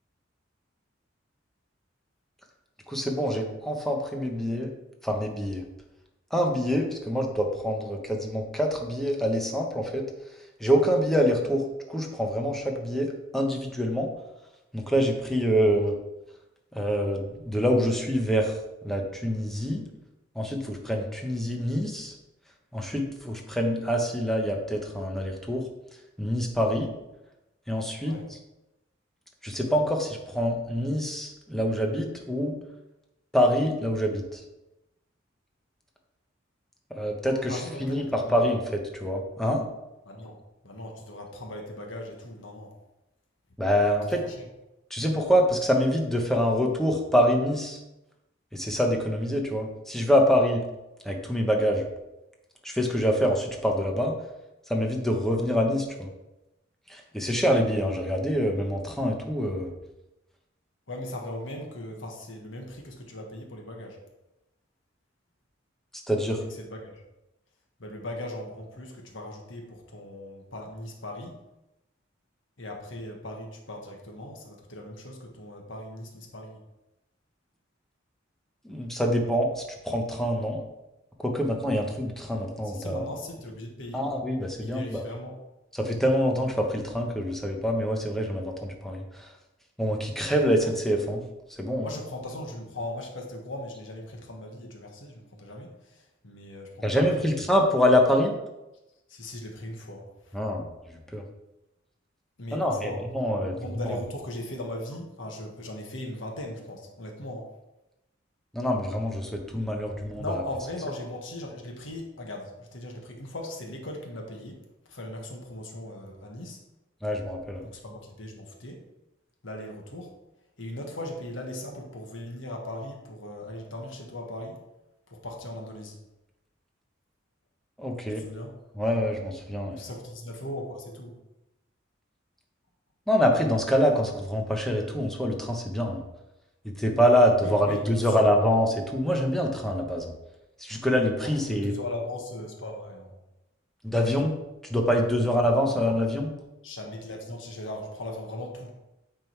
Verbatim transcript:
Du coup, c'est bon, j'ai enfin pris mes billets. Enfin, mes billets. Un billet, parce que moi, je dois prendre quasiment quatre billets aller simple, en fait. J'ai aucun billet aller-retour. Du coup, je prends vraiment chaque billet individuellement. Donc là, j'ai pris euh, euh, de là où je suis vers la Tunisie. Ensuite, il faut que je prenne Tunisie-Nice. Ensuite, il faut que je prenne... Ah si, là, il y a peut-être un aller-retour. Nice-Paris. Et ensuite, je ne sais pas encore si je prends Nice, là où j'habite, ou Paris, là où j'habite. Euh, peut-être que je Amiens, finis par Paris, en fait, tu vois. Hein? Amiens. Maintenant, tu devras te trimballer tes bagages et tout. Non, non. Bah, en Trop fait, cher. tu sais pourquoi? Parce que ça m'évite de faire un retour Paris-Nice. Et c'est ça d'économiser, tu vois. Si je vais à Paris avec tous mes bagages, je fais ce que j'ai à faire, ensuite je pars de là-bas, ça m'évite de revenir à Nice, tu vois. Et c'est cher les billets, hein, j'ai regardé, euh, même en train et tout. euh, Ouais, mais ça revient au même que. Enfin, c'est le même prix que ce que tu vas payer pour les bagages. C'est-à-dire, Pour l'excès de bagages. Bah, le bagage en, en plus que tu vas rajouter pour ton Pa- Nice-Paris. Et après euh, Paris, tu pars directement. Ça va te coûter la même chose que ton euh, Paris-Nice, Nice-Paris. ça dépend. Si tu prends le train, non. Quoique maintenant, il y a un truc de train maintenant. Si, où si, t'as- maintenant, si, tu es obligé de payer. Ah oui, bah c'est Il bien. vérifie Bah, vraiment. ça fait tellement longtemps que je n'ai pas pris le train que je ne savais pas, mais ouais, c'est vrai, j'en avais entendu parler. Bon, qui crève la S N C F, hein. C'est bon, Moi, hein. je prends, de toute façon, je le prends. Moi, je sais pas si t'es au courant, mais je n'ai jamais pris le train de ma vie, et Dieu merci, je ne le prendrai jamais. Mais euh, je prends T'as toujours jamais le. pris le train pour aller à Paris? Si, si, je l'ai pris une fois. Ah, j'ai eu peur. Ah Mais non, mais enfin, vraiment, euh, le nombre vraiment. d'allers-retours que j'ai fait dans ma vie, enfin, je- j'en ai fait une vingtaine, je pense, honnêtement. Non, non, mais vraiment, je souhaite tout le malheur du monde Non, à la en vrai, non, S N C F. j'ai menti, j'en- je l'ai pris, regarde, je vais te dire, je l'ai pris une fois parce que c'est l'école qui me l'a payé pour faire une action de promotion euh, à Nice. Ouais, je me rappelle. Donc c'est pas moi qui le paye, je m'en foutais. L'aller et le retour. Et une autre fois, j'ai payé l'aller simple pour venir à Paris, pour euh, aller dormir chez toi à Paris, pour partir en Indonésie. Ok. Tu te Ouais, souviens? ouais, je m'en souviens. Ouais. Et ça coûte dix-neuf euros, quoi, c'est tout. Non, mais après, dans ce cas-là, quand ça coûte vraiment pas cher et tout, en soi, le train, c'est bien, hein. Et t'es pas là à Ouais, devoir aller mais deux heures à l'avance et tout. Moi, j'aime bien le train à la base, hein. C'est juste que là, les prix, deux c'est heures à l'avance, euh, c'est pas vrai, hein. d'avion. Tu dois pas aller deux heures à l'avance à l'avion. Jamais de l'avion, si j'ai- je prends l'avion vraiment tout.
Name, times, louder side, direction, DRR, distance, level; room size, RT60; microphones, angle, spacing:
voice 1, 2.9-4.7 5.0-5.6 6.3-10.0 10.6-14.1 14.7-15.9 16.7-18.5 18.8-19.8 20.3-22.1 22.7-25.6 26.2-26.9 27.7-28.2 29.4-32.5 33.3-34.4 36.9-39.6 43.6-44.2 44.9-47.8 48.5-50.6 51.0-51.8 52.6-54.1 54.7-56.1 56.9-59.7 66.1-66.4 78.6-80.6 81.2-83.0 83.9-85.0 85.8-89.3 89.8-91.2 91.6-91.9 96.8-98.3 100.3-100.7 101.1-101.2 102.5-103.5 103.9-104.0 108.5-110.4 117.0-117.6 127.8-128.2 128.8-129.8 133.1-136.0 136.8-140.1 140.6-141.7 143.8-144.3 144.7-146.3, equal, ahead, 1 dB, 1.0 m, -25 dB
voice 2, 28.0-28.3 37.1-38.4 40.0-42.7 43.8-43.9 44.2-44.5 60.9-64.0 66.3-67.0 67.8-71.4 72.6-76.6 82.6-84.1 84.6-85.4 91.8-97.3 99.1-100.3 102.4-107.5 110.2-114.6 114.9-116.6 117.6-118.8 119.4-120.1 120.6-124.6 125.1-126.0 128.1-128.6 129.7-131.2 137.4-137.8 141.2-143.1 144.9-145.0 145.7-145.9 146.6-148.7, left 1 dB, 70° left, 1 dB, 1.4 m, -38 dB
9.0 x 3.8 x 4.6 m, 0.95 s
head